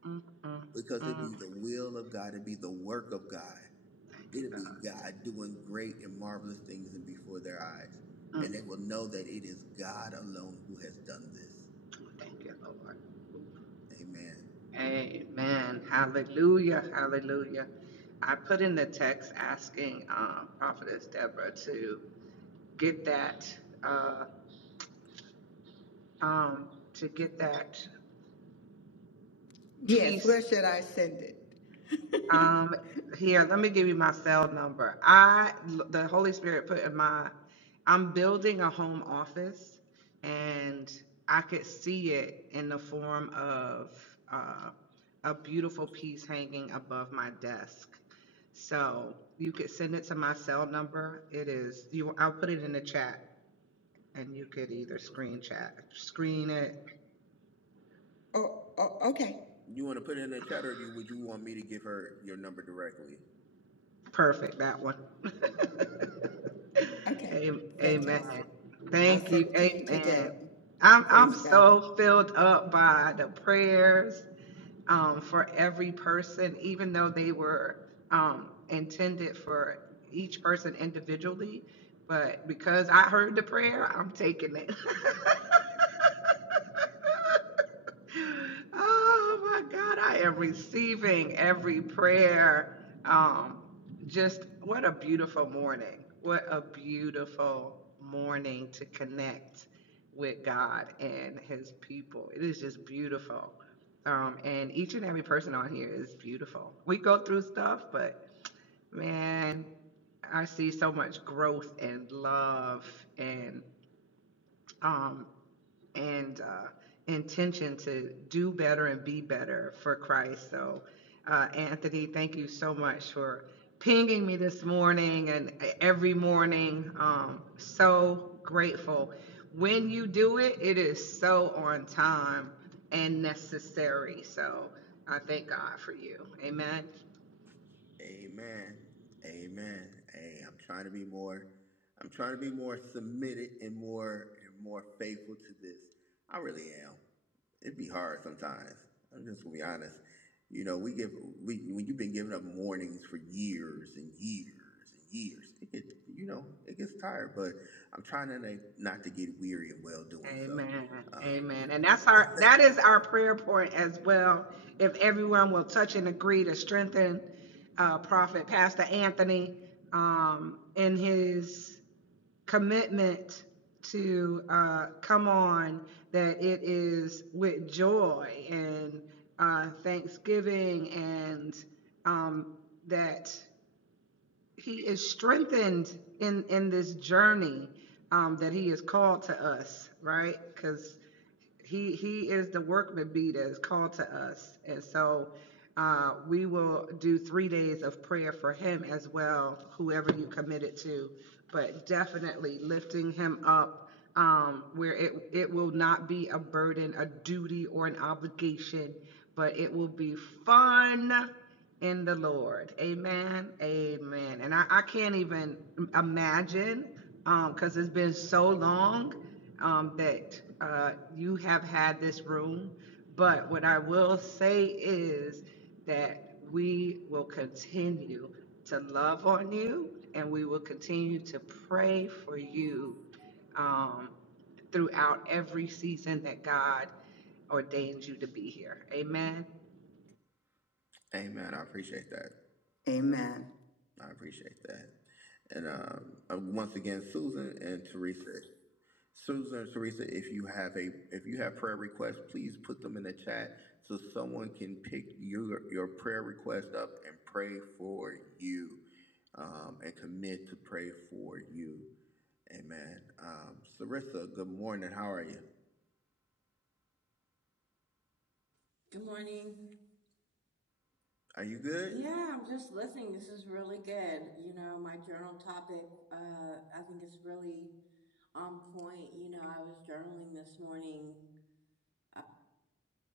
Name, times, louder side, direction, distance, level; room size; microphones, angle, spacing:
voice 1, 0.0-0.6 1.0-1.3 4.1-4.2 7.2-7.3 8.3-8.5 10.6-10.8 11.9-24.6 25.1-25.3 26.2-26.7 26.9-28.0 30.0-30.2 32.3-32.8 33.1-37.3 37.9-39.5 40.2-41.0 41.3-43.9 44.3-44.7 45.2-47.7 48.6-49.1 49.4-53.2 54.1-56.7 64.1-70.3 70.8-77.8 78.1-79.8 80.1-81.6 82.1-87.7 88.1-97.7 98.0-98.7 98.9-99.4 100.2-101.6 101.9-103.5 104.0-108.1 108.9-109.7 110.2-113.6 114.8-115.3 115.9-116.7 117.1-120.8 121.3-123.4 123.8-132.5 132.9-134.7 135.1-136.9 160.2-169.5 169.9-171.7 172.5-173.4 173.8-175.8 176.1-179.0 179.4-181.6 182.0-182.4 182.8-183.4 184.6-185.9 186.2-187.7 188.1-190.9 191.6-195.3 195.8-201.1 201.5-203.7 204.2-208.9 209.4-211.3 211.8-225.5 225.9-228.3 228.7-233.0 233.5-234.1 234.7-236.9 237.5-239.5, right 4 dB, 90° right, 0.8 m, -29 dB
voice 2, 0.7-3.7 4.3-7.9 8.4-11.7 13.9-14.4 59.7-63.2 69.3-69.4 138.0-138.8 139.2-141.4 142.0-145.8 146.3-147.0 147.6-148.8 149.1-160.6 161.1-161.4 162.4-162.5 184.8-184.9 232.4-232.9 233.2-233.3 241.1-242.3 244.0-248.5 249.1-261.8 262.5-265.4 271.3-271.9, equal, 10° right, 1.4 m, -42 dB
voice 3, 29.8-31.3 31.9-32.5 58.3-59.4 67.1-67.4 67.8-68.2 69.1-70.3 71.1-71.6 242.9-243.5, left 3 dB, 70° left, 1.4 m, -31 dB
voice 4, 268.9-269.6 271.8-275.9 276.1-277.7 278.3-281.2 282.1-282.2, right 1 dB, 65° right, 3.2 m, -43 dB
24.0 x 20.0 x 8.1 m
head